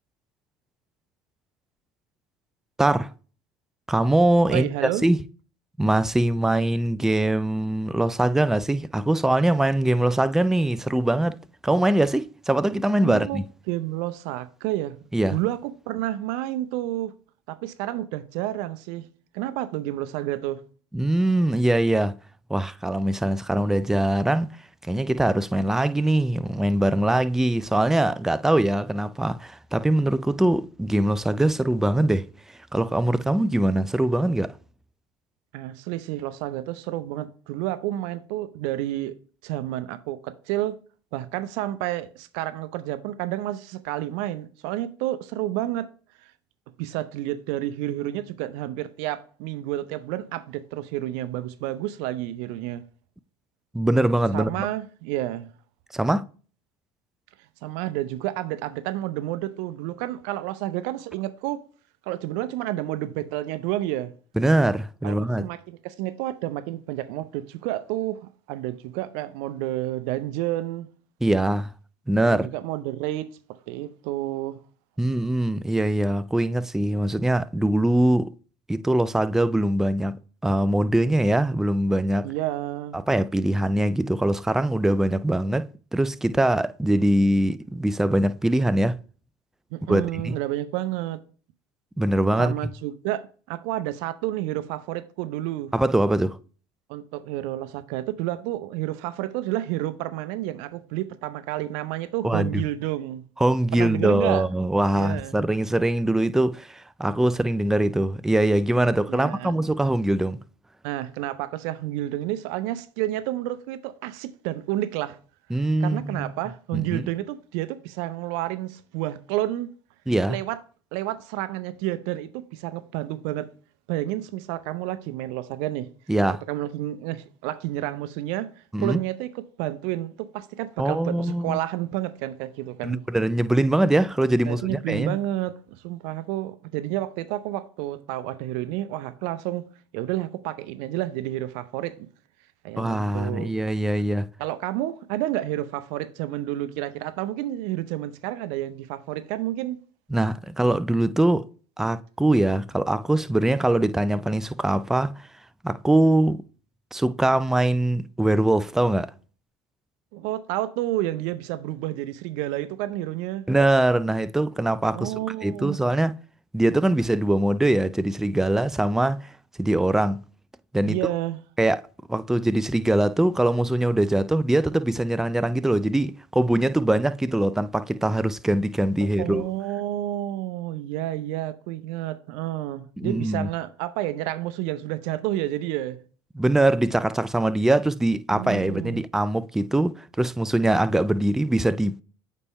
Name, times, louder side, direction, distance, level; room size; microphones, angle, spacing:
voice 1, 2.8-3.1 3.9-4.7 5.0-5.2 5.8-11.4 11.6-13.4 15.1-15.4 20.9-22.1 22.5-24.5 24.9-32.3 32.7-34.5 53.7-54.5 55.9-56.2 64.4-65.5 71.2-71.7 72.1-72.5 75.0-78.3 78.7-80.2 80.4-82.3 82.9-89.0 89.9-90.3 92.0-92.5 95.7-96.4 102.2-102.6 103.4-110.4 115.5-116.3 116.7-117.1 120.1-120.4 126.1-126.4 128.7-129.0 130.8-131.6 132.8-135.2 142.8-144.3 150.1-151.5 151.8-155.3 155.6-156.4 156.9-159.1 163.5-165.1 165.4-166.1 166.5-169.3 169.6-170.2 170.7-171.0 171.6-171.8 172.1-179.5 183.0-183.5 186.4-191.9, right 1 dB, 5° right, 0.3 m, -22 dB
voice 2, 4.5-5.0 13.0-13.4 13.7-15.0 15.3-17.1 17.5-19.1 19.3-20.6 35.5-39.1 39.4-40.8 41.1-45.9 46.8-52.8 54.3-55.5 57.6-61.6 62.1-64.1 65.0-70.9 72.2-73.3 73.7-74.6 82.2-83.0 89.7-91.2 92.4-95.7 96.9-103.2 103.7-104.5 104.9-105.4 109.1-109.6 110.8-115.2 115.8-119.7 120.3-120.6 120.9-123.5 123.9-125.9 126.3-128.5 128.8-133.0 134.5-135.5 135.8-139.6 139.9-141.9 142.6-143.5 144.4-149.8 160.1-163.5 164.9-165.8 170.8-171.4 179.0-186.0 188.3-189.0, right 15 dB, 75° right, 0.6 m, -30 dB
5.4 x 4.2 x 5.4 m
supercardioid pair, 90°, 12 cm